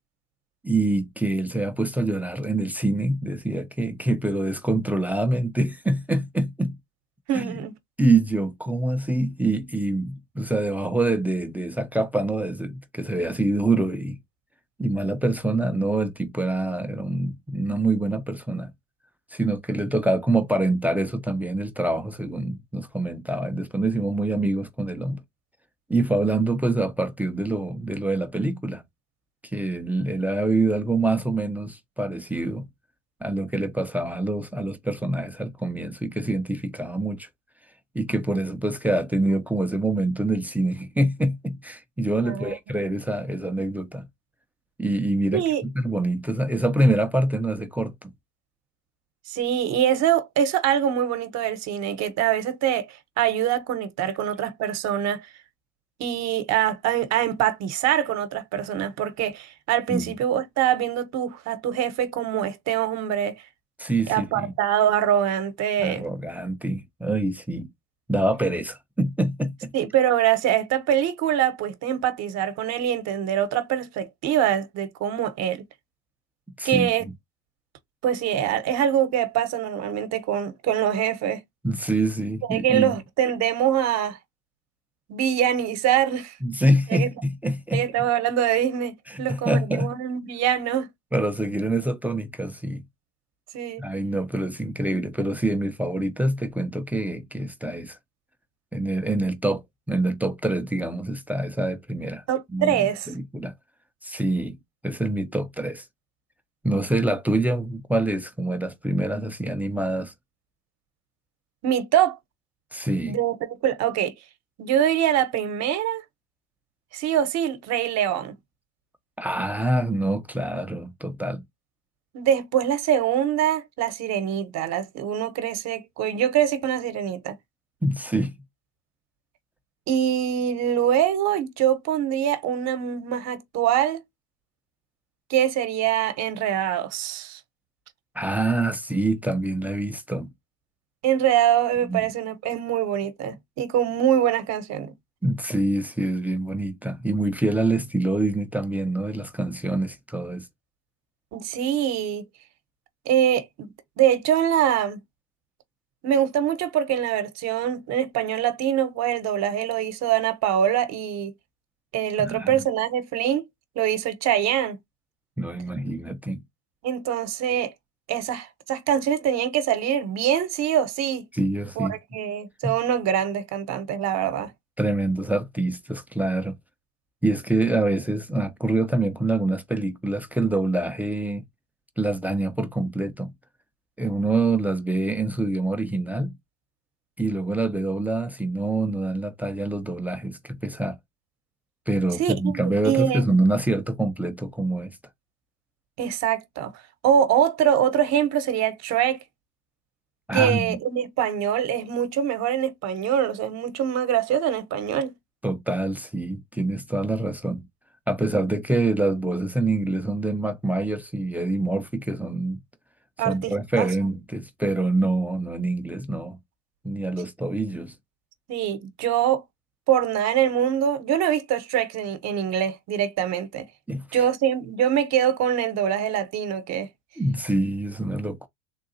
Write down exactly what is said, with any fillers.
y que él se había puesto a llorar en el cine, decía que, que pero descontroladamente. Y yo, ¿cómo así? Y, y o sea, debajo de, de, de esa capa, ¿no? De ese- que se ve así duro y, y mala persona, no, el tipo era, era un- una muy buena persona, sino que le tocaba como aparentar eso también en el trabajo, según nos comentaba. Y después nos hicimos muy amigos con el hombre. Y fue hablando pues a partir de lo de, lo de la película, que él, él había vivido algo más o menos parecido a lo que le pasaba a los, a los personajes al comienzo y que se identificaba mucho y que por eso pues que ha tenido como ese momento en el cine. Y yo no le podía Ah, creer esa, esa anécdota. Y, y mira que es sí, súper bonito esa, esa primera parte, ¿no? Ese corto. sí, y eso, eso es algo muy bonito del cine, que a veces te ayuda a conectar con otras personas y a, a- a empatizar con otras personas, porque al Mm. principio vos estabas viendo tu, a tu jefe como este hombre Sí, sí, sí. apartado, arrogante. Arrogante. Ay, sí. Daba pereza. Sí, pero gracias a esta película pudiste empatizar con él y entender otra perspectiva de cómo él, Sí, que pues sí, es a- es algo que pasa normalmente con, con los jefes, sí, sí. es que Y, los tendemos a villanizar, ya que, sí. ya que estamos hablando de Disney, los convertimos en villanos. Para seguir en esa tónica, sí. Sí, Ay, no, pero es increíble. Pero sí, de mis favoritas te cuento que, que está esa. En el, en el top, en el top tres digamos, está esa de primera. top Muy buena tres. película. Sí, ese es mi top tres. No sé, la tuya, ¿cuál es? Como de las primeras así animadas. Mi top de Sí. película, ok, yo diría la primera, sí o sí, Rey León. Ah, no, claro, total. Después la segunda, La Sirenita. La- uno crece, co- yo crecí con La Sirenita. Sí. Y luego yo pondría una más actual que sería Enredados. Ah, sí, también la he visto. Enredados me Mm. parece una, es muy bonita y con muy buenas canciones. Sí, sí, es bien bonita. Y muy fiel al estilo Disney también, ¿no? De las canciones y todo eso. Sí, eh, de hecho en la, me gusta mucho porque en la versión en español latino, pues el doblaje lo hizo Dana Paola y el otro Ah, personaje, Flynn, lo hizo Chayanne. no, imagínate. Entonces, esas, esas canciones tenían que salir bien sí o sí, Sí, yo sí. porque son unos grandes cantantes, la verdad. Tremendos artistas, claro. Y es que a veces ha ocurrido también con algunas películas que el doblaje las daña por completo. Eh, Uno las ve en su idioma original y luego las ve dobladas y no, no dan la talla a los doblajes, qué pesar. Pero pues, Sí, en cambio hay y, otras que y, son un acierto completo como esta. exacto. O otro, otro ejemplo sería Shrek, Ah, que en español es mucho mejor en español, o sea, es mucho más gracioso en español. total, sí, tienes toda la razón. A pesar de que las voces en inglés son de Mac Myers y Eddie Murphy, que son, son Artistazo. referentes, pero no, no en inglés, no, ni a los tobillos. Sí, yo por nada en el mundo, yo no he visto Shrek en, en inglés directamente. Yo, siem- yo me quedo con el doblaje latino, que Sí, es una locura.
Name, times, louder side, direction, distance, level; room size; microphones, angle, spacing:
voice 1, 0.6-6.8 7.3-7.6 8.0-14.2 14.8-18.7 19.3-25.2 25.9-28.8 29.5-32.7 33.2-37.3 37.9-44.1 44.8-48.1 59.9-60.2 63.8-64.5 65.8-67.7 68.1-69.7 76.6-77.1 81.6-82.9 86.4-87.8 89.1-89.9 91.1-92.8 93.8-98.0 98.7-102.2 102.5-103.5 104.0-104.6 104.8-105.8 106.6-110.1 112.7-113.2 119.2-121.4 127.8-128.3 138.2-140.3 141.9-142.1 145.2-150.5 162.2-162.6 165.4-166.4 171.3-172.0 172.6-172.7 174.8-176.6 177.2-181.4 182.0-183.3 184.0-186.3 187.2-191.0 191.9-195.0 200.3-200.8 205.4-207.6 208.1-212.6 213.2-216.4 216.8-217.9 223.9-224.2 227.2-228.5, right 2 dB, 5° right, 0.4 m, -25 dB
voice 2, 7.3-7.7 42.2-42.5 45.3-45.6 49.3-55.2 56.0-63.4 64.1-66.1 69.7-75.6 76.6-77.1 78.0-81.4 82.5-84.2 85.1-86.3 86.9-87.1 87.7-90.9 93.5-93.8 102.3-103.1 111.6-112.2 113.0-114.1 114.6-116.0 116.9-118.3 122.1-127.3 129.9-134.0 135.3-137.4 141.0-144.9 151.3-152.2 153.1-153.7 154.0-155.0 156.0-161.3 161.9-163.4 163.8-164.8 166.8-167.7 168.1-171.2 171.8-174.5 192.2-193.2 196.0-196.7 197.0-199.2 200.3-205.1 213.2-213.9 218.5-219.4 219.9-223.6 224.1-226.9, right 10 dB, 45° right, 0.9 m, -24 dB
3.7 x 2.3 x 2.6 m
supercardioid pair, 105°, 36 cm